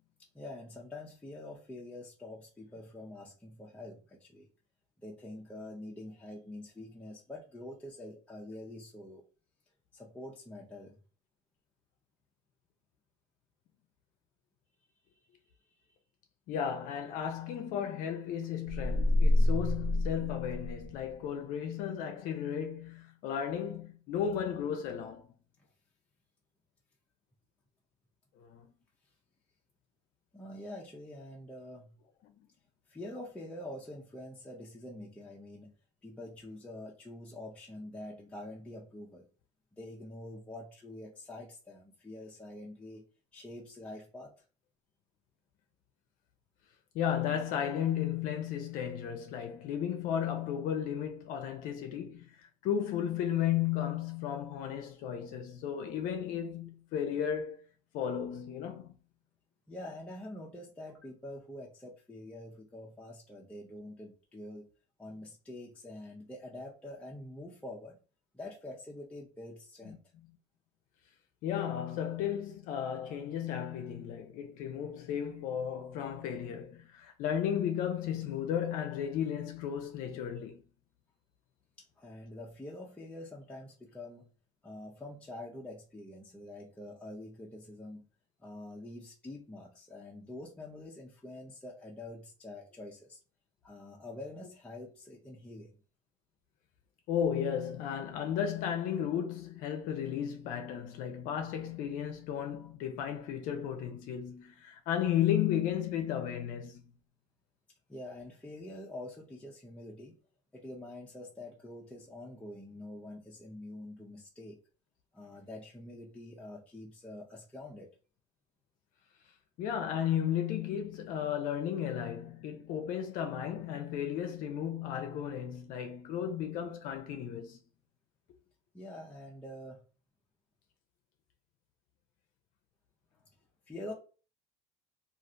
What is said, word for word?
Yeah, and sometimes fear of failure stops people from asking for help, actually. They think uh, needing help means weakness, but growth is a, a really sorrow. Supports matter. Yeah, and asking for help is strength. It shows self awareness. Like collaborations accelerate learning, no one grows alone. Uh, yeah, actually, and uh, fear of failure also influence uh, decision making. I mean, people choose a choose option that guarantee approval. They ignore what truly excites them. Fear silently shapes life path. Yeah, that silent influence is dangerous. Like living for approval limits authenticity. True fulfillment comes from honest choices. So even if failure follows, you know. Yeah, and I have noticed that people who accept failure recover faster. They don't dwell on mistakes and they adapt uh, and move forward. That flexibility builds strength. Yeah, acceptance uh, changes everything. Like it removes shame for, from failure. Learning becomes smoother and resilience grows naturally. And the fear of failure sometimes become uh, from childhood experience, like uh, early criticism uh, leaves deep marks, and those memories influence uh, adults' cho- choices. Uh, awareness helps in healing. Oh yes, and understanding roots help release patterns. Like past experience don't define future potentials, and healing begins with awareness. Yeah, and failure also teaches humility. It reminds us that growth is ongoing. No one is immune to mistake. Uh, that humility uh, keeps uh, us grounded. Yeah, and humility keeps uh, learning alive. It opens the mind, and failures remove arrogance. Like growth becomes continuous. Yeah, and uh, fear of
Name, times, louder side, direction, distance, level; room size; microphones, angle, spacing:
voice 1, 0.3-4.5 5.0-9.2 9.9-11.0 15.7-16.0 30.3-31.9 32.9-35.7 36.0-39.3 39.7-43.0 43.3-44.3 59.7-64.7 65.0-68.0 68.3-70.0 81.8-84.3 84.6-88.1 88.4-93.2 93.6-95.8 107.9-110.2 110.5-114.6 115.1-117.9 128.7-129.9 133.7-133.9, left 1 dB, 10° left, 0.6 m, -46 dB
voice 2, 16.5-25.3 28.4-28.7 32.3-32.4 46.9-57.6 57.9-58.9 71.4-80.6 97.1-106.8 119.6-127.6, left 9 dB, 65° left, 0.5 m, -34 dB
sound 1, 18.7-21.1, left 1 dB, 40° right, 0.5 m, -27 dB
3.1 x 2.4 x 2.6 m
cardioid pair, 120°, 15 cm